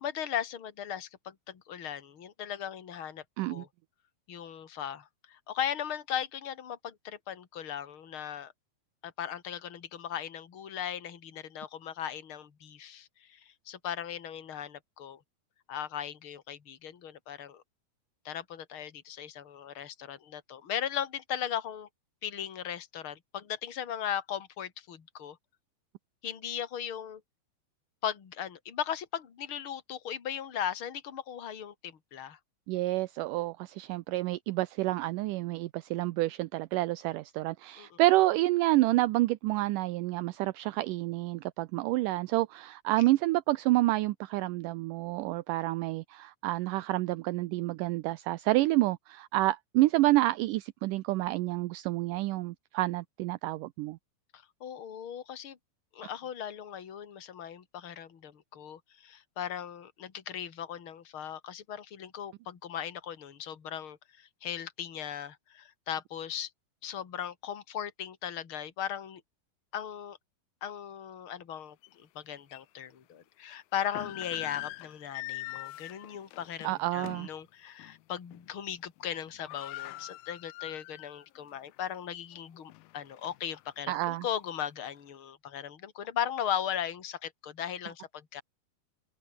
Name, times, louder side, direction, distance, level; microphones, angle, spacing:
voice 1, 0.0-3.2 3.5-3.7 4.3-8.5 9.0-15.2 15.7-17.6 18.2-21.9 22.2-25.4 26.2-27.2 28.0-32.4 37.8-38.0 54.3-55.6 55.9-66.5 66.8-69.2 69.7-70.2 70.6-88.4, left 9 dB, 40° left, 2.9 m, -38 dB
voice 2, 32.7-54.0 76.6-77.3 83.9-84.3, right 18 dB, 80° right, 2.0 m, -28 dB
sound 1, 71.8-71.9 72.5-72.6 73.5-77.4 77.8-78.0 78.3-78.7 79.0-79.1 79.3-81.2 81.6-81.7 82.4-83.7, left 18 dB, 80° left, 2.5 m, -43 dB
omnidirectional pair, 4.2 m